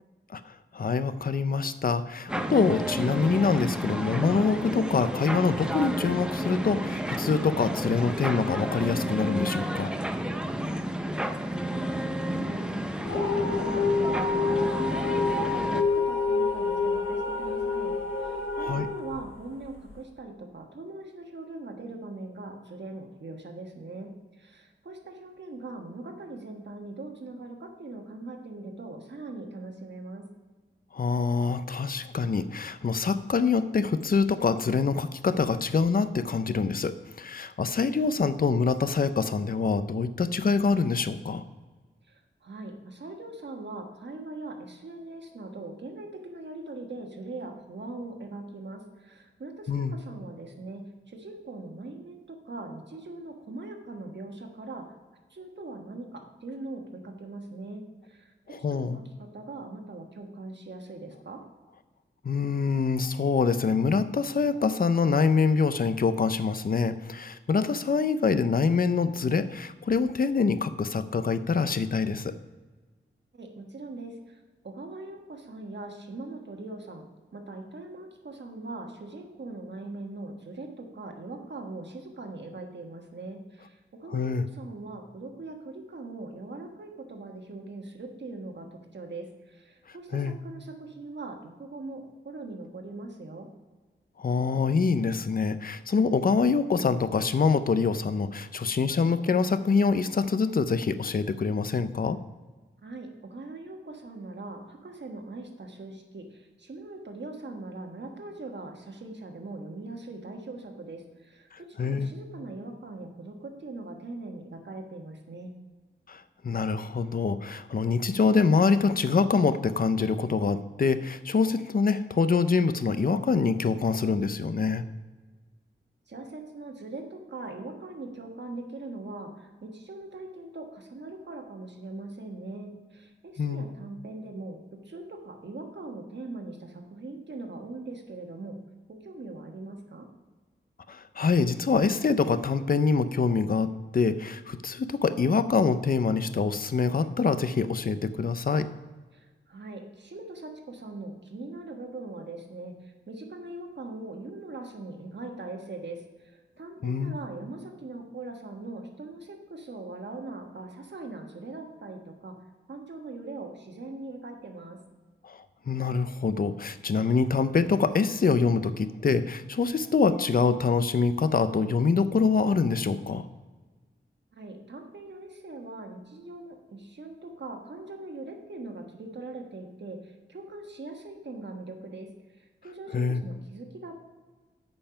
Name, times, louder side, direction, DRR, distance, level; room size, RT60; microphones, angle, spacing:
voice 1, 0.3-9.9 18.6-18.9 30.9-41.4 49.7-50.0 58.5-59.0 62.2-72.4 84.1-84.4 90.1-90.3 94.2-102.2 111.5-112.1 116.1-124.8 133.4-133.7 140.9-148.7 156.8-157.2 165.2-173.3 182.9-183.2, left 5 dB, 45° left, 13 dB, 0.5 m, -25 dB
sound 1, 2.3-15.8, right 1 dB, 5° right, 0.6 m, -31 dB
voice 2, 12.1-30.3 42.1-54.9 55.3-58.3 58.7-61.4 73.3-77.1 77.3-93.5 102.8-115.5 126.1-138.6 138.9-140.1 149.1-162.3 162.7-164.8 174.3-184.0, right 2 dB, 60° right, 3 dB, 1.3 m, -41 dB
sound 2, 13.1-20.0, left 4 dB, 80° left, 1.1 m, -27 dB
8.7 x 5.6 x 5.7 m, 1.3 s
wide cardioid pair, 80°, 20 cm